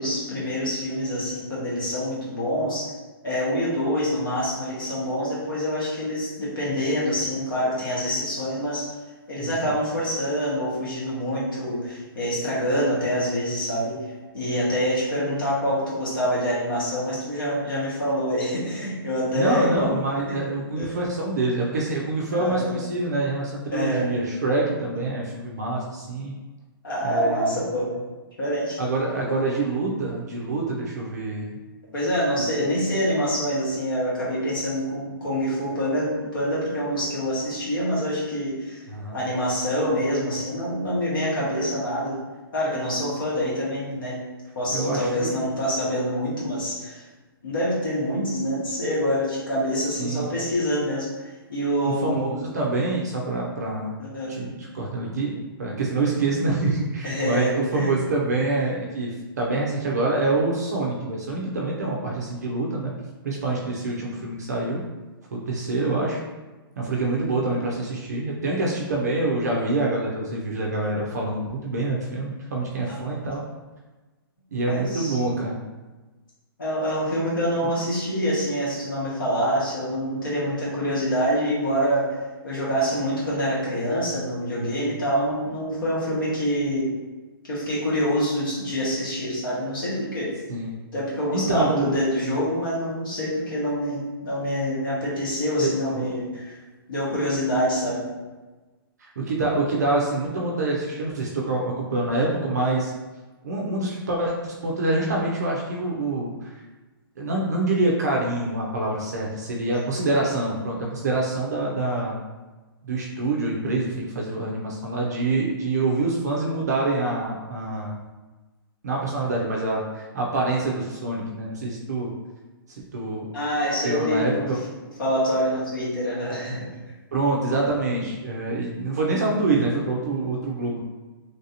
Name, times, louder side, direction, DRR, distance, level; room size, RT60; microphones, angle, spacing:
voice 1, 0.0-2.9 3.2-8.9 9.3-14.0 14.3-19.9 20.3-20.4 20.8-21.0 22.3-22.7 23.7-24.1 26.8-27.9 28.4-28.8 29.2-29.6 31.9-38.8 39.1-42.1 42.5-44.2 44.5-47.0 47.4-51.1 51.5-52.3 54.0-54.3 57.0-57.9 72.9-73.1 74.7-75.2 76.6-82.1 82.4-86.9 87.4-90.3 90.9-96.6 96.9-98.1 123.3-124.5 125.0-126.7, equal, 60° left, -7 dB, 1.4 m, -26 dB
voice 2, 19.3-26.3 27.0-27.6 28.8-31.6 32.4-32.6 38.9-39.2 44.7-45.3 50.0-50.3 52.0-53.9 54.3-62.9 63.2-64.8 65.3-66.2 66.8-73.4 74.5-75.6 77.6-77.7 90.5-90.7 91.3-92.4 95.6-96.1 99.0-102.9 103.4-106.5 107.2-112.2 112.8-118.0 118.8-122.1 122.8-123.3 123.8-124.6 127.1-130.8, right 2 dB, 45° right, -2 dB, 0.4 m, -26 dB
3.2 x 2.7 x 2.7 m, 1.2 s
hypercardioid pair, 180°, 13 cm